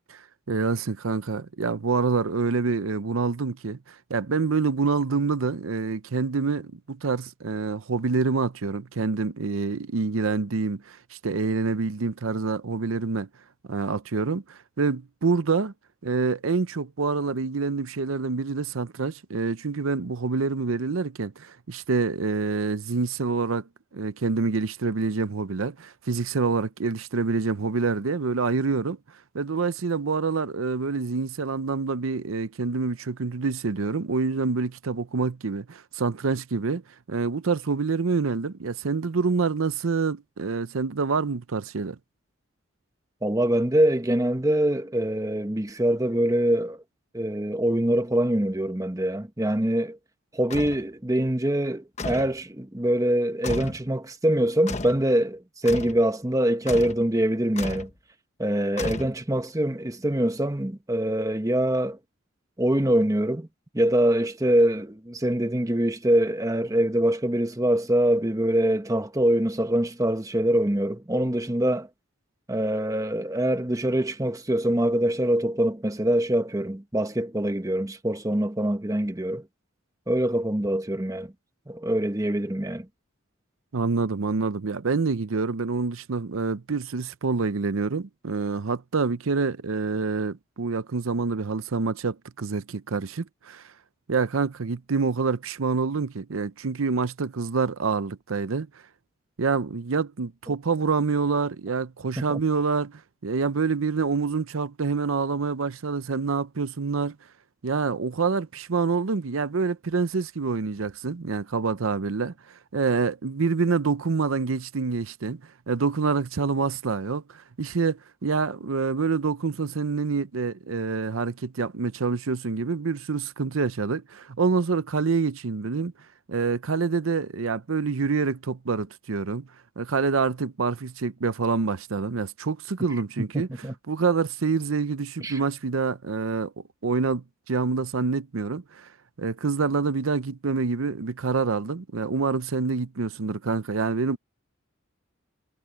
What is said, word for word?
Ya Yasin kanka, ya bu aralar öyle bir e, bunaldım ki, ya ben böyle bunaldığımda da e, kendimi bu tarz e, hobilerime atıyorum. Kendim e, ilgilendiğim, işte eğlenebildiğim tarzda hobilerime e, atıyorum ve burada e, en çok bu aralar ilgilendiğim şeylerden biri de satranç. E, çünkü ben bu hobilerimi belirlerken işte e, zihinsel olarak e, kendimi geliştirebileceğim hobiler, fiziksel olarak geliştirebileceğim hobiler diye böyle ayırıyorum. Ve dolayısıyla bu aralar e, böyle zihinsel anlamda bir e, kendimi bir çöküntüde hissediyorum. O yüzden böyle kitap okumak gibi, satranç gibi e, bu tarz hobilerime yöneldim. Ya sende durumlar nasıl? E, sende de var mı bu tarz şeyler? Valla ben de genelde e, bilgisayarda böyle e, oyunlara falan yöneliyorum ben de ya. Yani hobi deyince eğer böyle evden çıkmak istemiyorsam ben de senin gibi aslında iki ayırdım diyebilirim yani. E, evden çıkmak istiyorum, istemiyorsam e, ya oyun oynuyorum ya da işte senin dediğin gibi işte eğer evde başka birisi varsa bir böyle tahta oyunu, satranç tarzı şeyler oynuyorum. Onun dışında ee, eğer dışarıya çıkmak istiyorsam arkadaşlarla toplanıp mesela şey yapıyorum. Basketbola gidiyorum. Spor salonuna falan filan gidiyorum. Öyle kafamı dağıtıyorum yani. Öyle diyebilirim yani. Anladım, anladım. Ya ben de gidiyorum. Ben onun dışında e, bir sürü sporla ilgileniyorum. E, hatta bir kere e, bu yakın zamanda bir halı saha maçı yaptık, kız erkek karışık. Ya kanka, gittiğime o kadar pişman oldum ki. Ya çünkü maçta kızlar ağırlıktaydı. Ya ya topa vuramıyorlar, ya koşamıyorlar. Ya, ya böyle birine omuzum çarptı, hemen ağlamaya başladı. Sen ne yapıyorsunlar? Ya o kadar pişman oldum ki. Ya böyle prenses gibi oynayacaksın. Yani kaba tabirle. Ee, birbirine dokunmadan geçtin geçtin. E, dokunarak çalım asla yok. İşte ya e, böyle dokunsa senin ne niyetle e, hareket yapmaya çalışıyorsun gibi bir sürü sıkıntı yaşadık. Ondan sonra kaleye geçeyim dedim. E, kalede de ya böyle yürüyerek topları tutuyorum. E, kalede artık barfiks çekmeye falan başladım. Ya çok sıkıldım çünkü. Bu kadar seyir zevki düşük bir maç bir daha e, o- oynayacağımı da zannetmiyorum. E, kızlarla da bir daha gitmeme gibi bir karar aldım. Ve umarım sen de gitmiyorsundur kanka. Yani benim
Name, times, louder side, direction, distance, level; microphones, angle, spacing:
voice 1, 0.1-13.3 13.7-15.7 16.0-29.0 29.3-36.8 37.1-42.0 83.7-93.7 94.1-98.7 99.4-107.2 107.6-115.4 115.7-125.9 126.3-129.5 129.8-138.9 139.2-144.2, right 4 dB, 90° right, 0.7 m, -26 dB
voice 2, 43.2-46.8 47.1-50.0 50.3-57.9 58.4-62.0 62.6-63.5 63.7-71.9 72.5-79.5 80.1-81.3 81.7-82.9 102.3-102.4 133.3-133.7 135.2-135.4, right 1 dB, 15° right, 1.1 m, -24 dB
sound 1, 50.5-50.8 52.0-52.4 53.4-53.8 54.7-55.0 55.7-56.0 56.7-57.0 57.6-57.9 58.8-59.4, left 2 dB, 35° left, 1.1 m, -33 dB
head